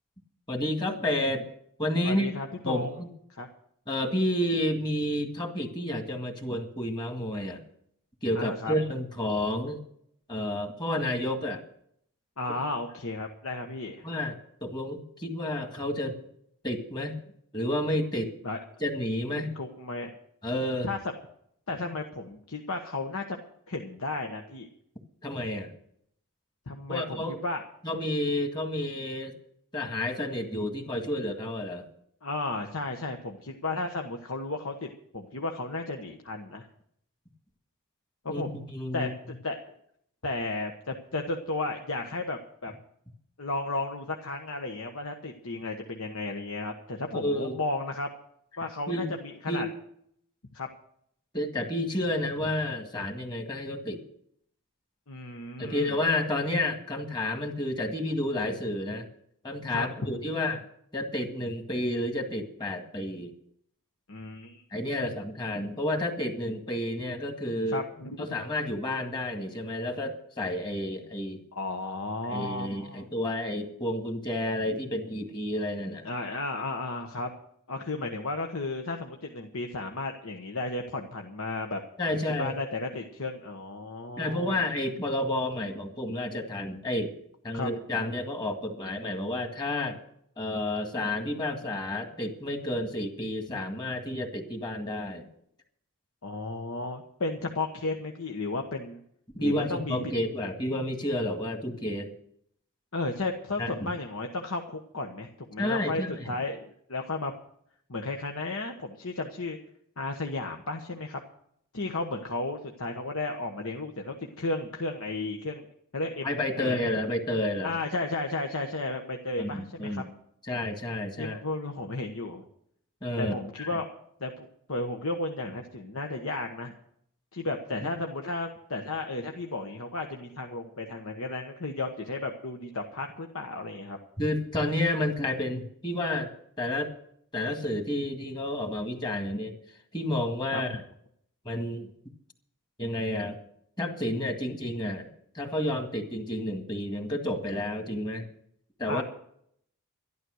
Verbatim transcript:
สวัสดีครับเป็ดวันนี้นี่สวัสดีครับพี่ผมพงศ์ครับเอ่อพี่มีท็อปิกที่อยากจะมาชวนคุยเม้าท์มอยอ่ะเกี่ยวอ่าครับกับเรื่องของเอ่อพ่อนายกอ่ะอ่าโอเคครับได้ครับพี่ว่าตกลงคิดว่าเขาจะติดไหมหรือว่าไม่ติดได้จะหนีไหมติดคุกไหมเออถ้าสักแต่ทำไมผมคิดว่าเขาน่าจะเพ่นได้นะพี่ทำไมอ่ะทำไมเพราะว่าเขาผมคิดว่าเขามีเขามีสหายสนิทอยู่ที่คอยช่วยเหลือเขาอะเหรออ่าใช่ใช่ผมคิดว่าถ้าสมมติเขารู้ว่าเขาติดผมคิดว่าเขาน่าจะหนีทันนะเพอืราะผมแต่แต่มแต่แต่แต่แต่ตัวตัวอยากให้แบบแบบลองลองดูสักครั้งอะไรอย่างเงี้ยว่าถ้าติดจริงอะไรจะเป็นยังไงอะไรเงี้ยครับแต่ถ้าผเอมมุมมองอนะครับว่าเขาพี่น่าจะมีขพี่ นาดครับ แต่พี่เชื่อนะว่าศาลยังไงก็ให้เขาติดอืแต่เพียงแต่ว่ามตอนเนี้ยคำถามมันคือจากที่พี่ดูหลายสื่อนะคำถามมันอยู่ครับที่ว่าจะติดหนึ่งปีหรือจะติดแปดปีอืมไอ้เนี่ยแหละสำคัญเพราะว่าถ้าติดหนึ่งปีเนี่ยก็คือครับเขาสามารถอยู่บ้านได้นี่ใช่ไหมแล้วก็ใส่ไอ้ไอ้อ๋อไอ้ไอ้ตัวไอ้พวงกุญแจอะไรที่เป็น อี พี อะไรนั่นน่ะอ่าอ่าอ่าอ่าครับอ๋อคือหมายถึงว่าก็คือถ้าสมมติติดหนึ่งปีสามารถอย่างนี้ได้ใช้ผ่อนผันมาแบบใช่ใช่ ที่บ้านได้แต่ก็ติดเครื่องอ๋อใช่เพราะว่าไอ้พรบใหม่ของกรมราชทัณฑ์ไอ้ทางครับเรือนจำเนี่ยเขาออกกฎหมายใหม่มาว่าถ้าเอ่อศาลพิพากษาติดไม่เกินสี่ปีสามารถที่จะติดที่บ้านได้อ๋อเป็นเฉพาะเคสไหมพี่หรือว่าเป็นหรืพี่อว่าต้องมีพิว่าเฉพาะเคสว่ะพี่ว่าไม่เชื่อหรอกว่าทุกเคสเออใช่เพราะส่วนมากอนะย่างน้อยต้องเข้าคุกก่อนไหมถูกไหมใช่แล้วค่อยใช่สุดท้ายแล้วค่อยมาเหมือนใครๆนะผมชื่อจำชื่ออาสยามปะใช่ไหมครับ ที่เขาเหมือนเขาสุดท้ายเขาก็ได้ออกมาเลี้ยงลูกแต่ต้องติดเครื่องเครื่องไอเครื่องเขาเรียกเอ็มไอ้ใบเตไอยเหมือนเหรอใบเตยเหรออ่าใช่ใช่ใช่ใช่ใช่ใบเตยอืมปะใช่อืมไหมครับใช่ใช่ใช่ที่พวกผมไม่เห็นอยู่เแต่ผมออคิดว่าแต่ผมผมคิดว่าคนอย่างทักษิณน่าจะยากนะที่แบบแต่ถ้าสมมติถ้าแต่ถ้าเออถ้าพี่บอกอย่างนี้เขาก็อาจจะมีทางลงไปทางนั้นก็ได้ก็คือยอมติดให้แบบดูดีต่อพรรคหรือเปล่าอะไรอย่างเงี้ยครับคือตอนเนี้ยมันกลายเป็นพี่ว่าแต่ละแต่ละสื่อที่ที่เขาออกมาวิจารณ์อย่างนี้พี่มองว่าครับมันยังไงอ่ะทักษิณเนี่ยจริงๆอ่ะถ้าเขายอมติดจริงๆหนึ่งปีเนี่ยมันก็จบไปแล้วจริงไหมแต่ว่าครับ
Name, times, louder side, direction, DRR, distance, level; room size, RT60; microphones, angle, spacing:
voice 1, 0.5-1.5 1.8-2.4 2.6-3.1 3.9-7.6 8.2-9.8 10.3-11.6 14.0-14.4 14.6-16.2 16.6-17.2 17.5-18.3 18.8-19.5 20.4-20.9 25.2-25.7 26.9-27.4 27.8-29.3 29.7-31.9 38.3-39.1 47.1-47.6 48.9-49.1 49.5-49.6 51.3-54.0 55.6-59.1 59.4-60.6 60.9-63.3 64.7-67.8 68.2-71.4 72.3-76.1 82.0-82.5 84.2-87.1 87.4-90.0 90.4-95.3 99.4-102.1 103.6-103.9 105.6-106.3 116.2-117.8 119.4-120.1 120.5-121.4 123.0-123.7 134.2-136.3 136.6-136.9 137.3-139.6 139.9-140.8 141.5-141.9 142.8-143.4 143.8-145.1 145.3-148.3 148.8-149.0, left 1 dB, 20° left, 5 dB, 1.9 m, -30 dB
voice 2, 2.0-3.0 3.3-3.5 8.3-8.7 12.4-14.1 18.4-18.6 19.5-20.1 20.8-21.0 21.7-23.4 23.7-24.7 26.7-27.6 32.2-36.7 38.2-38.6 38.9-39.7 40.2-42.7 43.4-48.1 48.6-49.7 50.5-50.7 55.1-56.0 59.7-60.1 64.1-64.6 65.0-65.2 67.7-68.4 71.5-73.1 76.0-77.3 77.7-81.8 82.4-84.6 87.5-87.7 93.5-93.6 96.2-99.0 99.4-100.1 102.9-107.3 107.9-109.6 110.0-111.2 111.7-115.7 115.9-116.9 117.6-120.0 121.2-122.5 123.2-123.9 124.2-126.7 127.3-134.0 140.5-140.6 148.9-149.0, left 2 dB, 70° left, 3 dB, 1.3 m, -34 dB
12.5 x 12.5 x 6.4 m, 0.68 s
head